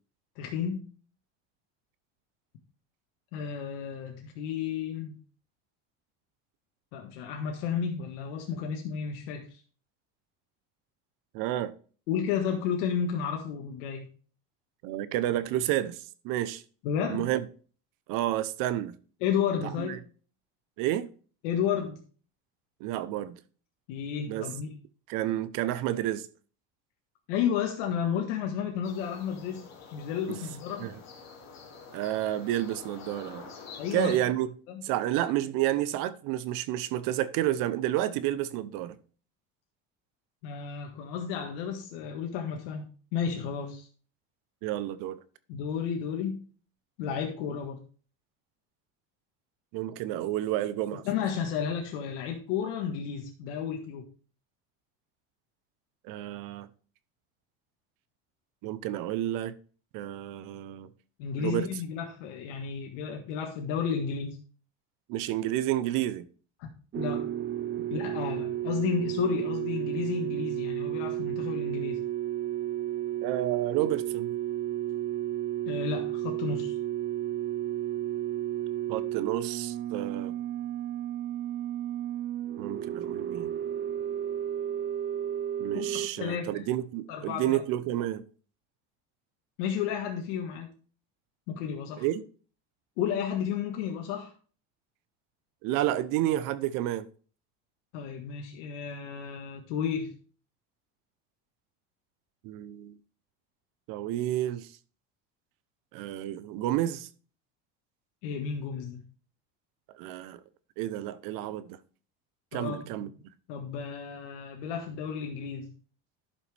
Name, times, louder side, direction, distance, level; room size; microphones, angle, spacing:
voice 1, 0.3-0.8 3.3-5.2 6.9-9.4 12.1-14.0 16.8-17.2 19.2-20.0 21.4-22.0 23.9-24.7 27.3-29.6 29.9-30.9 33.8-34.1 34.7-34.8 40.4-42.9 43.1-43.9 45.5-46.4 47.0-47.8 51.0-54.0 61.2-64.4 66.6-66.7 67.0-67.2 67.9-72.0 75.6-76.7 85.7-85.9 86.2-86.6 87.1-87.6 89.6-90.7 91.5-92.0 93.0-94.3 97.9-100.1 108.2-109.0 112.5-113.1 113.5-115.7, left 7 dB, 85° left, 1.7 m, -32 dB
voice 2, 11.3-11.7 14.8-16.6 17.1-17.5 18.1-18.9 19.8-20.0 20.8-21.1 22.8-23.4 24.3-24.4 25.1-26.3 30.3-30.4 30.8-31.0 31.9-33.5 33.9-34.5 34.8-39.0 44.6-45.2 49.7-51.1 56.0-56.7 58.6-59.5 59.9-60.9 61.4-61.7 65.1-66.3 67.8-67.9 73.2-74.3 78.9-80.3 82.6-83.5 85.6-88.2 92.0-92.2 95.6-97.1 102.4-102.9 103.9-104.7 105.9-107.1 110.0-110.4 110.8-111.8 112.5-113.1, right 13 dB, 70° right, 0.9 m, -30 dB
sound 1, 28.8-34.2, left 5 dB, 50° left, 2.5 m, -47 dB
sound 2, 66.9-86.1, right 12 dB, 30° right, 0.6 m, -32 dB
11.5 x 5.7 x 3.5 m
supercardioid pair, 115°, 35 cm